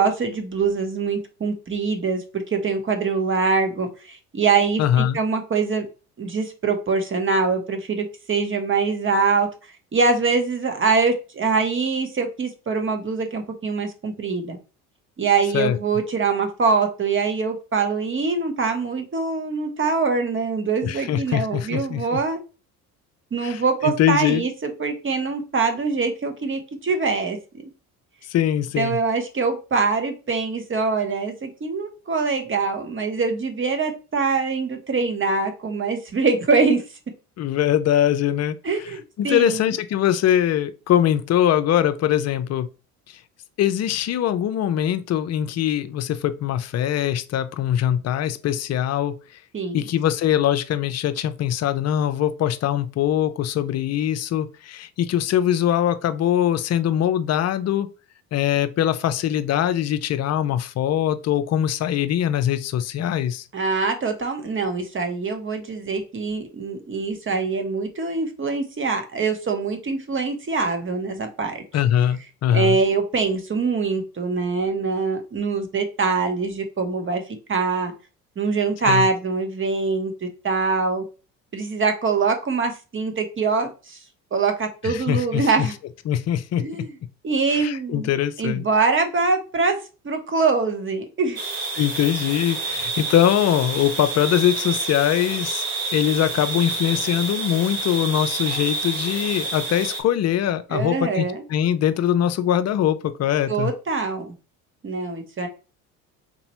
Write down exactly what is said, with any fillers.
gosto de blusas muito compridas, porque eu tenho quadril largo, e aí Aham. fica uma coisa desproporcional, eu prefiro que seja mais alto, e às vezes aí eu aí se eu quis pôr uma blusa que é um pouquinho mais comprida, e aí eu vou Certo. tirar uma foto, e aí eu falo: "Ih, não tá muito não tá ornando isso aqui não, viu, vou não vou postar Entendi. isso, porque não tá do jeito que eu queria que tivesse". Sim, Então sim. eu acho que eu paro e penso: "Olha, essa aqui não ficou legal, mas eu devia era estar indo treinar com mais frequência". Verdade, né. Sim. Interessante que você comentou agora, por exemplo, existiu algum momento em que você foi para uma festa, para um jantar especial, e Sim. que você logicamente já tinha pensado: "Não, eu vou postar um pouco sobre isso", e que o seu visual acabou sendo moldado, eh, pela facilidade de tirar uma foto ou como sairia nas redes sociais? Ah, total não, isso aí eu vou dizer que i isso aí é muito influenciar eu sou muito influenciável nessa parte. Aham, aham. Eh, eu penso muito, né, na nos detalhes de como vai ficar num Sim. jantar, num evento e tal, precisar coloca uma cinta que ó, coloca tudo no lugar. E e Interessante. bora pra para as para o close. Entendi. Então, o papel das redes sociais, eles acabam influenciando muito o nosso jeito de até escolher a a roupa que a gente Aham. tem dentro do nosso guarda-roupa, correto? Total. Não, isso é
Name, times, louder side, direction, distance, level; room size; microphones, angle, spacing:
voice 1, 0.0-5.9 6.2-9.5 9.9-14.6 15.2-22.4 23.3-27.4 28.8-36.8 38.6-39.7 49.5-49.8 63.5-71.6 72.5-77.2 77.5-77.9 78.4-81.0 81.5-84.0 84.3-85.7 86.6-86.9 87.2-88.1 88.4-89.8 90.0-91.4 100.7-101.4 103.5-104.3 104.8-105.5, right 4 dB, 30° right, 1.0 m, -23 dB
voice 2, 4.8-5.2 15.5-15.8 20.8-22.2 23.4-24.4 28.3-29.0 37.4-38.5 38.8-38.9 39.2-42.7 43.6-49.2 49.7-57.9 58.3-63.5 71.7-72.8 78.8-79.1 84.8-85.7 86.1-86.6 87.5-88.7 91.7-95.6 95.9-103.7, left 10 dB, 40° left, 0.5 m, -22 dB
sound 1, 91.4-100.0, right 3 dB, 55° right, 1.5 m, -28 dB
3.9 x 3.0 x 3.0 m
hypercardioid pair, 65°, 43 cm